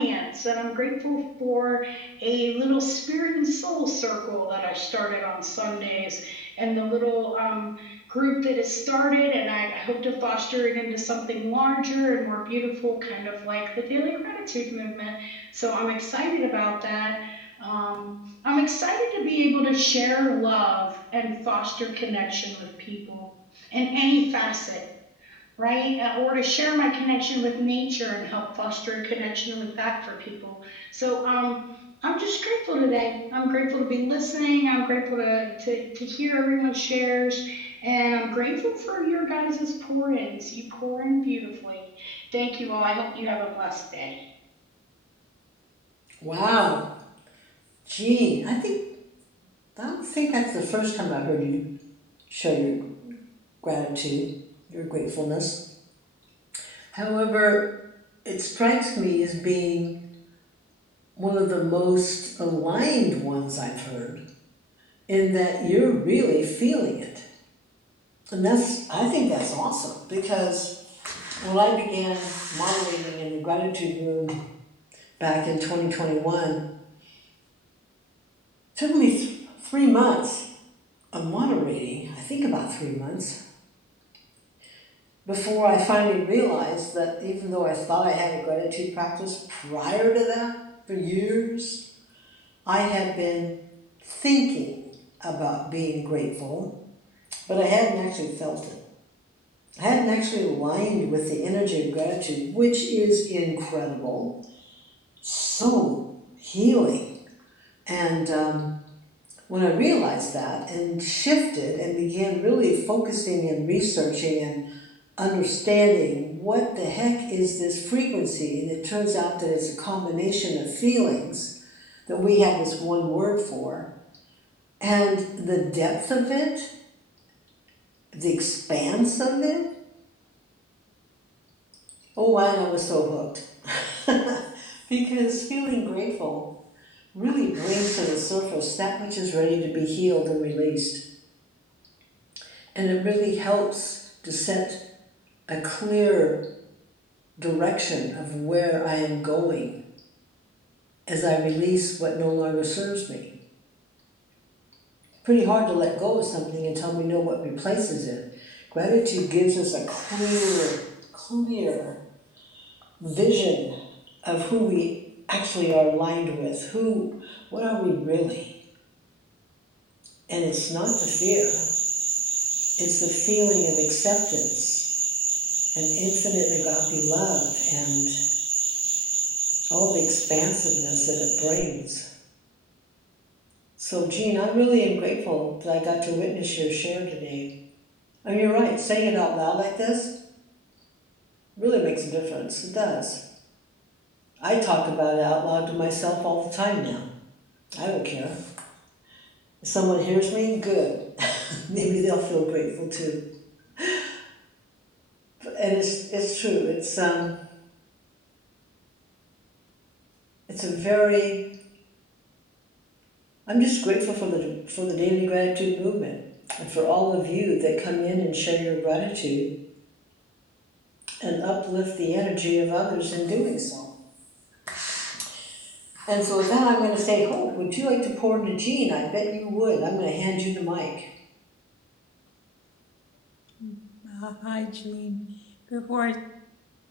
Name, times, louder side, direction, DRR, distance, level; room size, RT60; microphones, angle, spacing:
voice 1, 0.0-18.1 18.4-23.2 23.5-24.8 25.2-31.6 32.0-44.2, equal, 55° right, -1 dB, 0.8 m, -26 dB
voice 2, 46.2-46.8 47.9-48.8 49.8-51.6 52.3-53.2 53.6-54.3 54.7-55.5 56.6-57.6 58.2-59.9 61.2-64.2 65.1-67.2 68.3-74.4 75.2-76.6 78.8-79.3 79.6-80.4 81.1-83.4 84.6-84.8 85.3-90.5 90.9-91.8 92.7-93.5 94.1-94.9 95.2-96.7 97.5-98.7 99.8-104.3 105.2-106.0 106.4-107.0 107.9-108.7 109.5-114.9 115.2-121.5 122.1-123.8 124.8-126.7 128.1-129.6 132.2-133.3 133.6-136.4 137.1-140.9 142.5-144.0 144.2-144.8 145.5-146.3 147.4-149.7 151.1-153.3 155.2-160.8 161.1-161.9 163.0-163.9 164.2-164.9 165.3-168.5 170.3-171.6 172.8-174.8 175.7-178.2 179.7-182.1 183.8-187.5 188.2-190.1 191.6-193.2 194.4-197.1 197.7-198.5 199.6-203.2 203.8-204.2 205.4-207.3 210.5-211.4 213.5-216.1 216.6-219.5 221.2-223.9 224.7-225.6 226.0-231.1, equal, 10° right, -3 dB, 0.8 m, -24 dB
sound 1, 170.8-181.6, right 5 dB, 30° right, 0.3 m, -25 dB
voice 3, 234.0-235.2 235.7-236.2, left 5 dB, 75° left, 9 dB, 0.3 m, -30 dB
3.6 x 2.8 x 3.7 m, 0.81 s
head